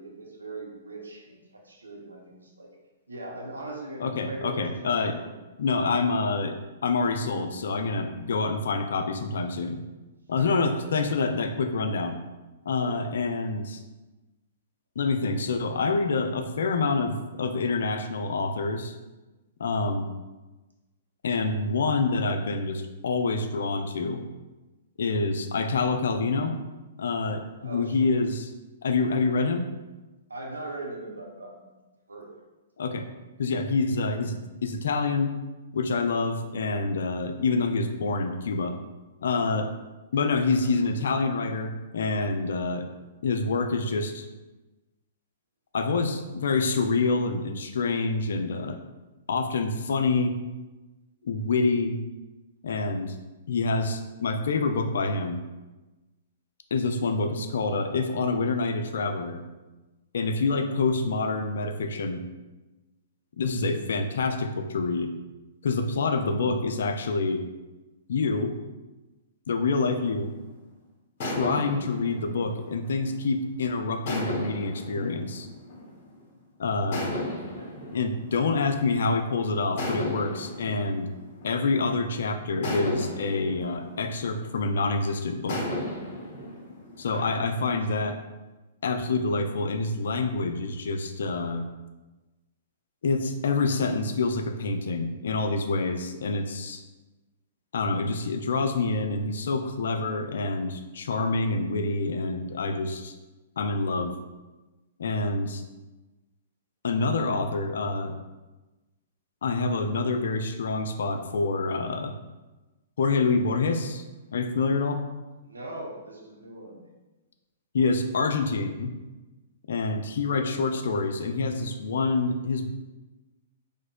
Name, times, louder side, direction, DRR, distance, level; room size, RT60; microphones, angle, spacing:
voice 1, 0.0-2.7 3.1-5.3 10.3-11.1 12.8-13.0 27.6-28.1 30.3-31.6 32.1-32.3 40.6-40.7 77.3-77.7 87.1-87.8 115.4-116.8, right 2 dB, 80° right, -1 dB, 0.7 m, -40 dB
voice 2, 4.0-5.2 5.6-6.5 6.8-9.8 10.3-12.2 12.7-13.8 15.0-19.0 19.6-20.1 21.2-24.2 25.0-26.6 27.0-28.4 28.8-29.7 32.8-33.1 33.4-35.3 35.7-38.8 39.2-39.7 40.1-42.8 43.2-44.2 45.7-48.8 49.3-50.3 51.2-52.0 52.6-53.2 53.5-55.4 56.7-59.4 60.1-62.2 63.4-65.1 65.6-67.4 68.1-68.5 69.5-70.3 71.2-75.5 76.6-77.0 77.9-81.1 81.4-85.6 87.0-88.2 88.8-91.6 93.0-96.8 97.7-103.1 103.6-104.1 105.0-105.6 106.8-108.1 109.4-112.1 113.0-114.0 114.3-115.0 117.7-118.9 119.7-122.7, left 3 dB, 60° left, 6 dB, 0.3 m, -27 dB
sound 1, 70.0-70.6 71.2-73.5 74.1-76.2 76.9-79.2 79.8-82.0 82.6-84.9 85.5-87.7, left 1 dB, 45° left, 0.9 m, -35 dB
4.0 x 2.5 x 2.2 m, 1.1 s
figure-of-eight pair, 110°, 0 cm